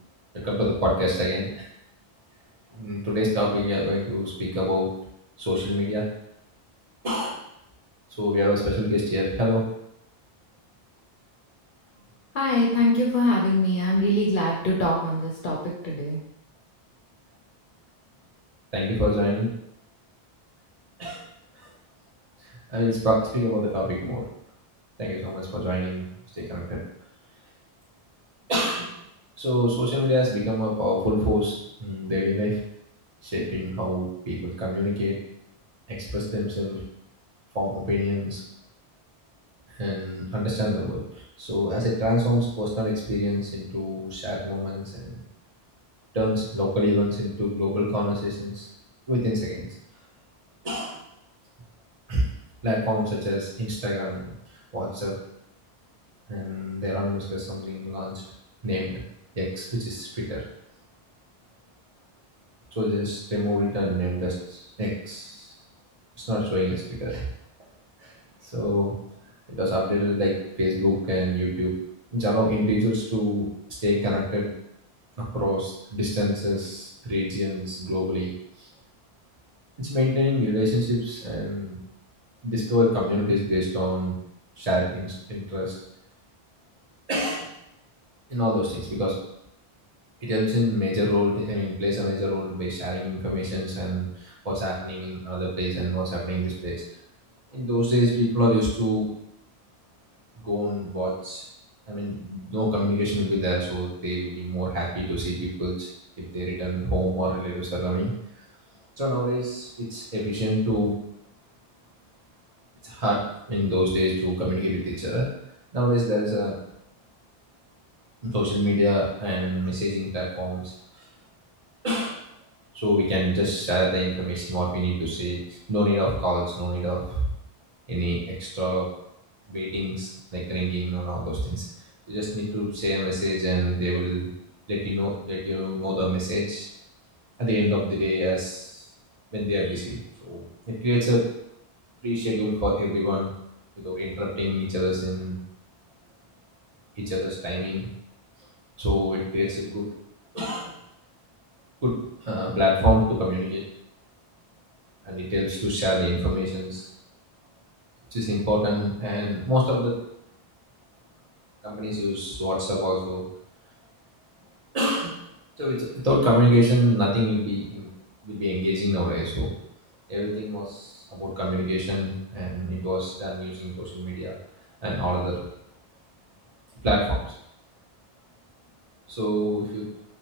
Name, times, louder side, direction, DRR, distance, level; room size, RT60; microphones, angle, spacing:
voice 1, 0.4-1.6 2.7-4.9 5.4-6.1 7.0-7.4 8.2-9.6 18.7-19.5 21.0-21.2 21.6-21.7 22.7-24.2 25.0-26.1 26.4-26.8 28.5-28.9 29.4-31.5 31.8-32.6 33.2-35.2 35.9-36.8 37.5-38.4 39.7-41.0 41.4-45.2 46.1-48.7 49.1-49.7 50.6-51.0 52.1-52.3 52.6-54.3 54.7-55.2 56.3-58.2 58.6-59.0 59.4-60.4 62.8-65.5 66.3-67.3 68.0-68.1 68.4-68.9 69.5-71.7 72.1-73.5 73.8-74.5 75.2-78.3 78.6-78.7 79.8-81.8 82.4-84.2 84.6-85.7 87.1-87.5 88.3-89.2 90.2-96.8 97.5-99.1 100.4-101.4 101.9-105.9 106.2-108.1 109.0-110.9 112.8-115.3 115.7-116.6 118.2-120.7 121.8-122.2 122.8-127.3 127.9-128.9 129.5-131.6 132.1-134.3 134.7-136.7 137.4-138.8 139.3-141.3 142.0-143.3 143.8-145.4 147.0-147.9 148.8-149.9 150.3-150.7 151.8-153.6 155.0-156.9 158.1-160.0 161.6-163.3 164.7-165.2 165.6-167.9 168.2-169.5 170.1-174.3 174.8-175.4 176.8-177.3 179.1-179.9, equal, 40° right, -4 dB, 0.8 m, -26 dB
voice 2, 12.3-15.6 15.8-16.2, left 1 dB, 60° left, -3 dB, 0.6 m, -23 dB
2.7 x 2.1 x 2.8 m, 0.77 s
omnidirectional pair, 1.0 m